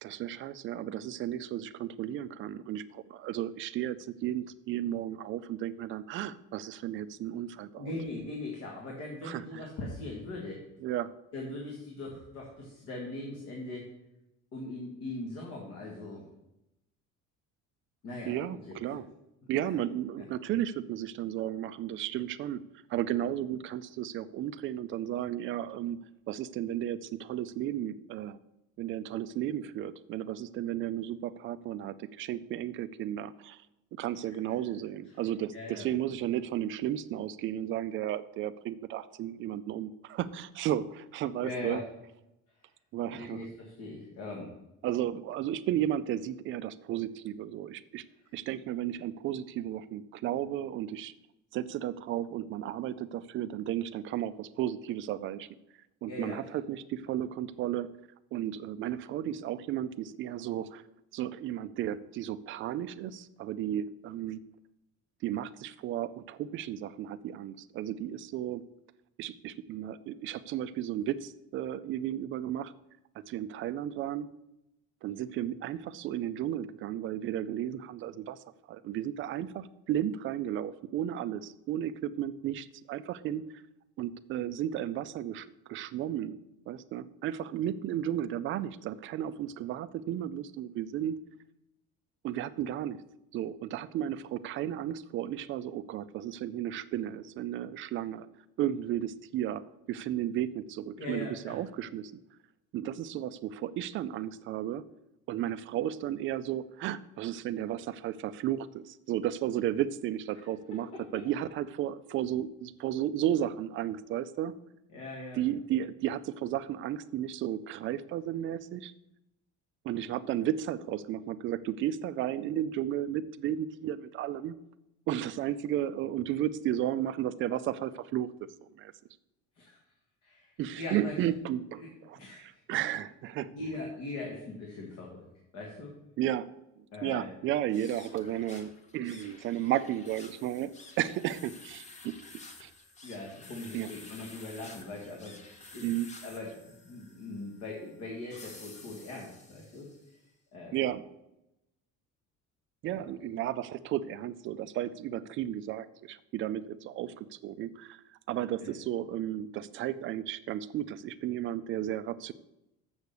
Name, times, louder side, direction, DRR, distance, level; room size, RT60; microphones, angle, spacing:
voice 1, 0.0-7.9 9.2-9.7 10.8-11.1 18.3-19.1 19.5-22.6 22.9-26.0 26.3-28.4 28.8-33.6 34.0-41.8 42.9-43.4 44.8-48.0 48.3-51.1 51.5-55.5 56.0-57.9 58.3-60.8 61.1-64.4 65.2-68.6 69.2-72.7 73.2-74.3 75.0-78.4 78.7-83.6 84.0-86.4 86.7-91.1 92.2-93.0 93.3-98.3 98.6-99.6 99.9-102.2 102.7-104.8 105.3-114.5 115.3-118.9 119.8-124.5 125.1-128.3 128.6-128.9 130.6-133.5 136.2-136.5 137.0-140.7 141.0-142.1 142.6-142.7 143.7-143.9 145.8-146.1 150.7-151.0 152.8-162.3, right 11 dB, 40° right, 14 dB, 0.4 m, -34 dB
voice 2, 7.8-10.6 11.3-13.9 14.5-16.3 18.0-18.3 18.9-19.0 19.6-19.8 20.2-20.3 35.5-35.9 41.4-41.8 43.1-44.5 56.1-56.4 101.0-101.6 110.3-111.2 114.9-115.4 129.6-129.8 130.2-131.2 131.8-131.9 132.2-132.8 133.5-135.2 135.5-135.9 136.9-137.3 143.0-145.9 146.2-149.9 150.5-150.8 152.9-153.1 158.6-158.7, left 2 dB, 50° left, 0 dB, 1.8 m, -40 dB
sound 1, 137.6-150.1, left 3 dB, 25° left, 0.9 m, -52 dB
7.1 x 6.6 x 6.7 m, 0.89 s
cardioid pair, 180°, 31 cm